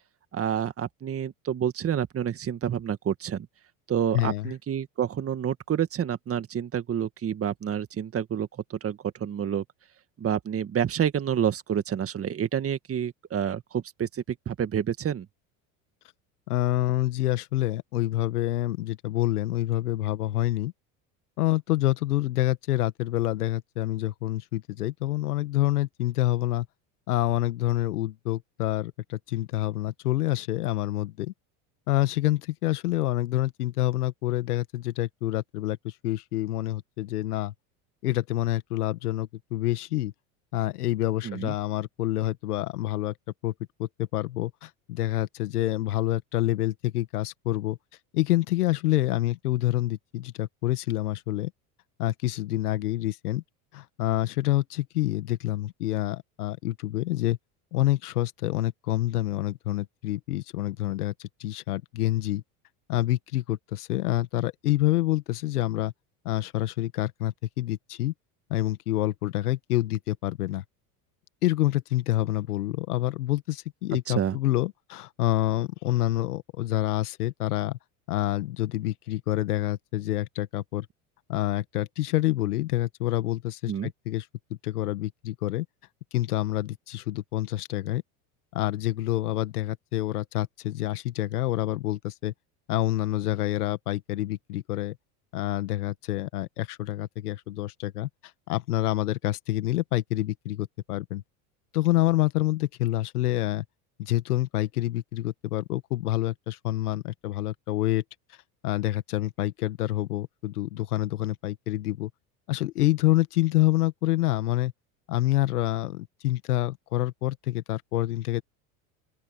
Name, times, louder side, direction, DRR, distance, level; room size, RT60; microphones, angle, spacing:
voice 1, 0.3-3.5 3.9-9.6 10.2-15.3 41.2-41.5 74.1-74.4 83.7-83.9, right 9 dB, 30° right, 1.9 m, -28 dB
voice 2, 4.1-4.5 16.5-20.7 21.4-26.7 27.1-31.3 31.9-37.5 38.0-40.1 40.5-43.1 43.4-43.5 43.8-47.8 48.1-51.5 52.0-53.4 53.7-57.4 57.7-62.4 62.9-65.9 66.3-68.1 68.5-70.6 71.4-77.8 78.1-80.9 81.3-84.3 84.6-85.7 86.1-88.0 88.5-92.3 92.7-95.0 95.3-98.1 98.5-101.2 101.7-103.7 104.0-108.0 108.6-112.1 112.5-114.7 115.1-118.4, left 15 dB, 85° left, 1.7 m, -27 dB
open air
hypercardioid pair, 90°, 44 cm